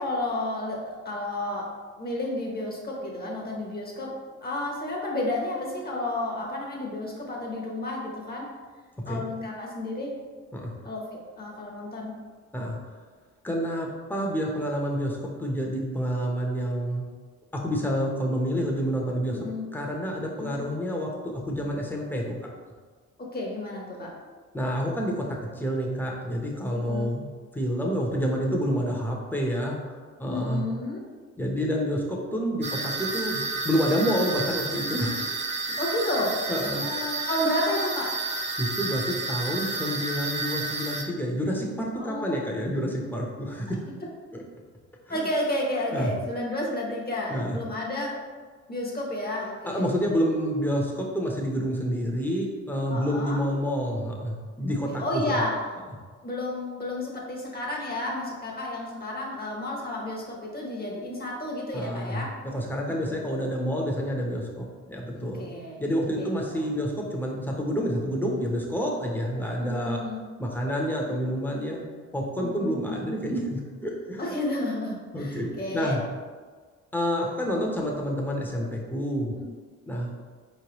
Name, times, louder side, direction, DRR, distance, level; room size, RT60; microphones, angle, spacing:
voice 1, 0.0-1.7 2.0-4.1 4.4-8.5 9.1-10.2 10.8-12.2 19.3-19.6 20.4-20.6 23.2-24.1 26.7-27.1 30.3-31.0 35.8-36.4 36.8-38.1 41.9-42.6 45.1-48.2 48.7-49.9 52.9-53.4 54.9-55.5 56.2-62.3 62.7-63.1 65.2-65.8 66.2-66.6 69.6-70.2 72.4-73.0 74.2-76.0 79.4-79.5, left 1 dB, 30° left, -2 dB, 1.0 m, -31 dB
voice 2, 13.4-17.0 17.6-19.4 19.7-22.4 24.5-25.3 25.5-29.8 30.2-30.7 31.4-35.4 36.5-36.9 38.6-43.8 44.3-44.4 45.1-45.2 45.9-46.1 47.3-47.6 49.7-55.4 61.7-62.3 62.5-65.5 65.8-70.0 70.4-71.8 72.1-74.2 75.1-76.0 76.9-79.3 79.9-80.1, equal, 5° left, -2 dB, 0.8 m, -28 dB
sound 1, 32.6-41.0, right 3 dB, 20° right, 0.7 m, -31 dB
4.4 x 3.2 x 3.0 m, 1.5 s
cardioid pair, 90°, 30 cm